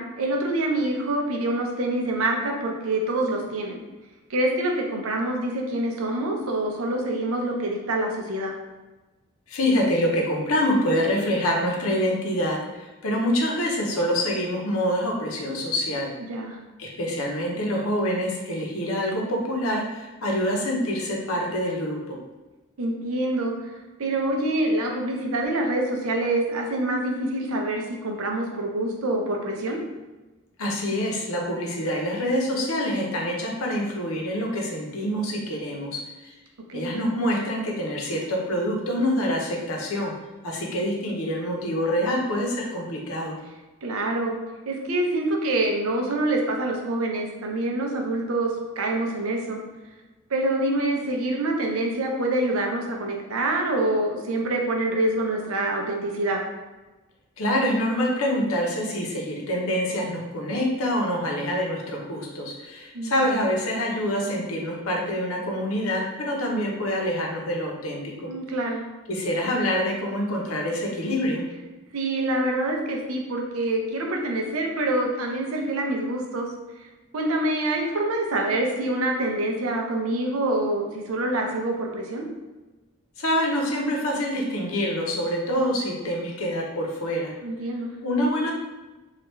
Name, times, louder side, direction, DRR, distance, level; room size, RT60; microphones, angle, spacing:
voice 1, 0.0-3.8 4.3-8.5 16.2-16.6 22.8-23.5 24.0-29.8 36.7-36.9 43.8-44.4 44.7-49.6 50.3-56.4 62.9-63.3 68.3-68.8 71.9-76.5 77.1-82.3 87.4-87.9, right 1 dB, 70° right, 1 dB, 0.6 m, -26 dB
voice 2, 9.5-16.1 16.8-22.2 30.6-36.3 36.7-40.1 40.4-43.4 57.4-68.3 69.1-71.4 83.2-87.3 88.0-88.5, equal, 75° left, -1 dB, 0.7 m, -26 dB
3.3 x 2.4 x 3.0 m, 1.1 s
head